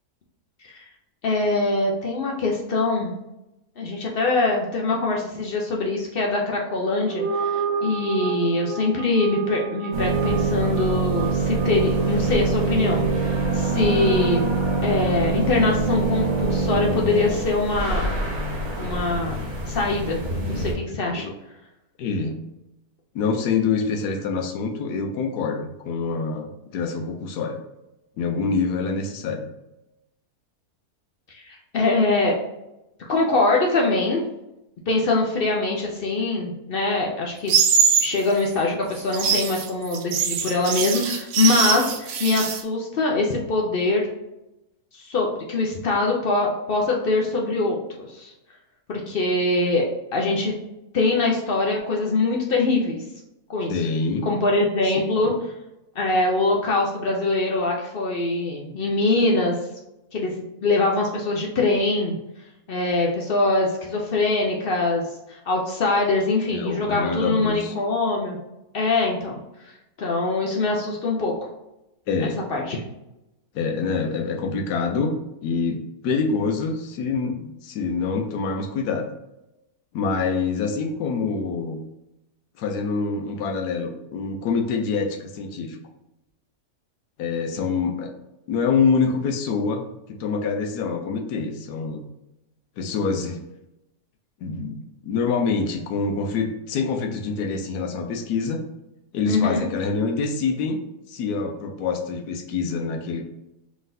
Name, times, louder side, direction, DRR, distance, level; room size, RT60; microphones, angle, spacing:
voice 1, 1.2-3.1 3.8-14.5 14.8-18.1 18.8-20.2 20.5-21.3 31.3-32.3 33.1-34.2 34.9-37.5 38.0-44.0 44.9-48.3 48.9-49.9 50.1-50.5 50.9-53.0 53.5-53.7 54.2-55.3 56.0-59.6 60.1-60.3 60.6-62.2 62.7-68.4 68.7-69.4 70.0-71.3 72.2-72.8 99.2-99.6, left 3 dB, 60° left, -1 dB, 0.6 m, -23 dB
sound 1, 7.0-13.6, right 6 dB, 70° right, 0.9 m, -30 dB
sound 2, 9.9-20.7, right 3 dB, 50° right, 1.3 m, -24 dB
voice 2, 22.0-22.3 23.1-27.6 28.2-29.5 53.7-54.3 54.9-55.3 66.5-67.7 72.1-72.4 73.5-75.1 75.4-79.1 79.9-81.8 82.6-85.8 87.2-88.1 88.5-92.1 92.8-93.4 94.4-98.6 99.1-100.8 101.1-103.2, left 4 dB, 85° left, 4 dB, 1.2 m, -26 dB
sound 3, 37.5-38.1 39.0-42.6, right 7 dB, 85° right, 1.1 m, -22 dB
3.9 x 3.6 x 2.6 m, 0.91 s
omnidirectional pair, 1.6 m